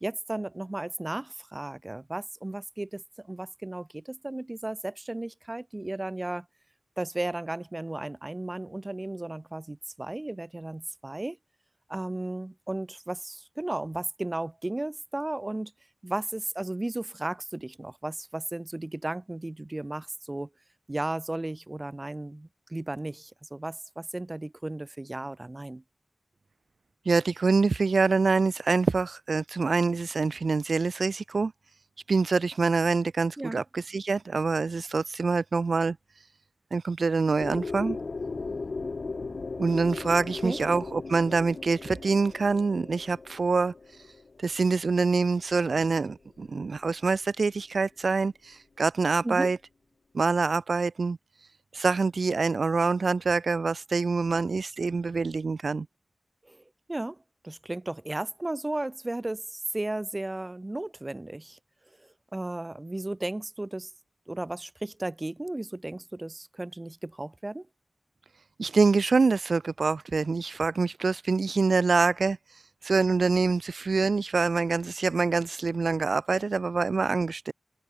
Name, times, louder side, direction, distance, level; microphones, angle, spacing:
voice 1, 0.0-6.5 7.0-11.4 11.9-15.7 16.0-20.5 20.9-25.8 33.4-33.6 40.4-40.6 49.2-49.5 56.5-56.6 56.9-57.2 57.4-61.6 62.3-63.9 64.3-67.7, right 2 dB, 30° right, 0.7 m, -34 dB
voice 2, 27.1-31.5 32.1-36.0 36.7-38.0 39.6-43.7 44.4-49.6 50.1-51.2 51.7-55.9 68.6-77.5, right 4 dB, 80° right, 0.3 m, -25 dB
sound 1, 37.4-45.2, left 3 dB, 70° left, 0.6 m, -37 dB
wide cardioid pair, 65°, 0 cm